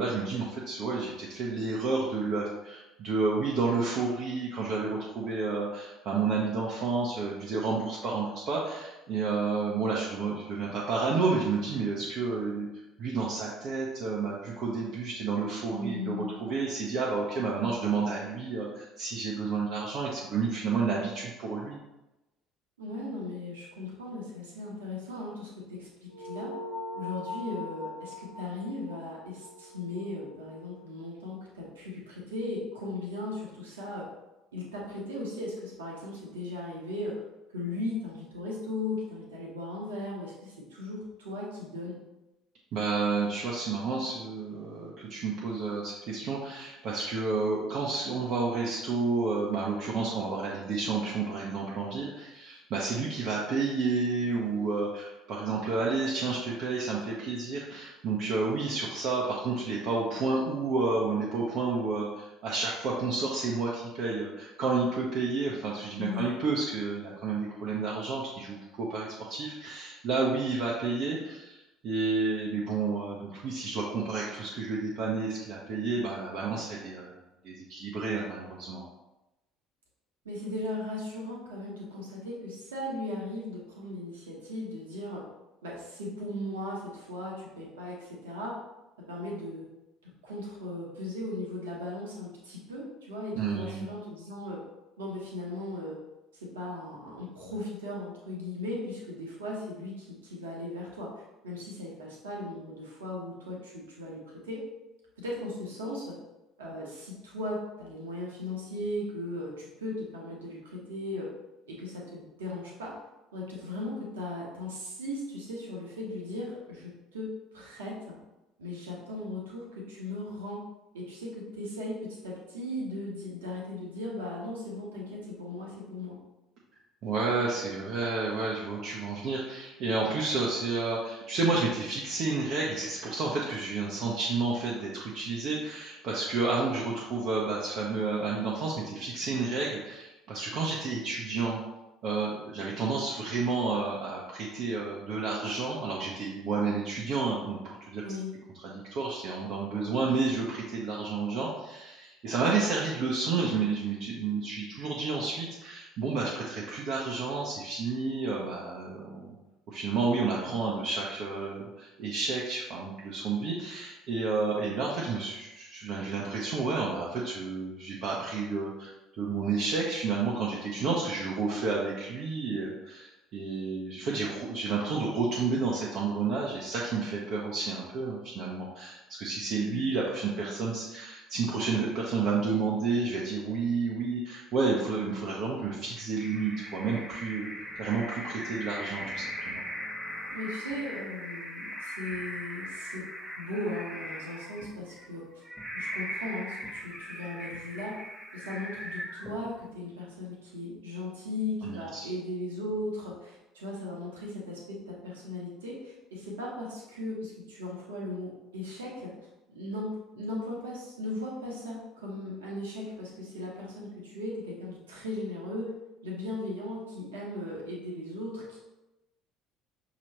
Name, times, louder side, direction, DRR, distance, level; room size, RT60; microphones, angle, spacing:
voice 1, 0.0-12.7 13.0-21.8 42.7-71.6 71.8-77.1 77.4-78.8 93.3-93.9 127.0-141.6 142.0-148.0 148.6-159.4 159.7-168.9 169.2-187.5 187.8-189.6 201.6-202.1, right 4 dB, 55° right, -4 dB, 0.8 m, -30 dB
voice 2, 15.7-16.3 22.8-25.9 26.2-26.5 26.9-34.0 34.5-37.1 37.5-42.0 65.9-66.3 80.2-85.2 85.6-88.5 89.1-89.6 90.2-94.6 95.0-96.0 96.5-101.1 101.4-104.6 105.2-106.1 106.6-111.3 111.7-112.9 113.3-117.3 117.5-118.1 118.6-120.6 120.9-122.0 122.2-126.2 148.0-148.3 164.6-164.7 179.5-180.0 190.3-193.1 193.4-195.4 195.7-197.9 198.3-209.1 209.5-209.9 210.1-215.7 216.0-218.6, left 2 dB, 80° right, -2 dB, 1.1 m, -37 dB
sound 1, 26.1-30.9, left 2 dB, 80° left, 1.2 m, -42 dB
sound 2, 186.2-199.7, equal, 10° right, 1.0 m, -39 dB
5.9 x 2.9 x 3.1 m, 0.99 s
figure-of-eight pair, 55°, 0 cm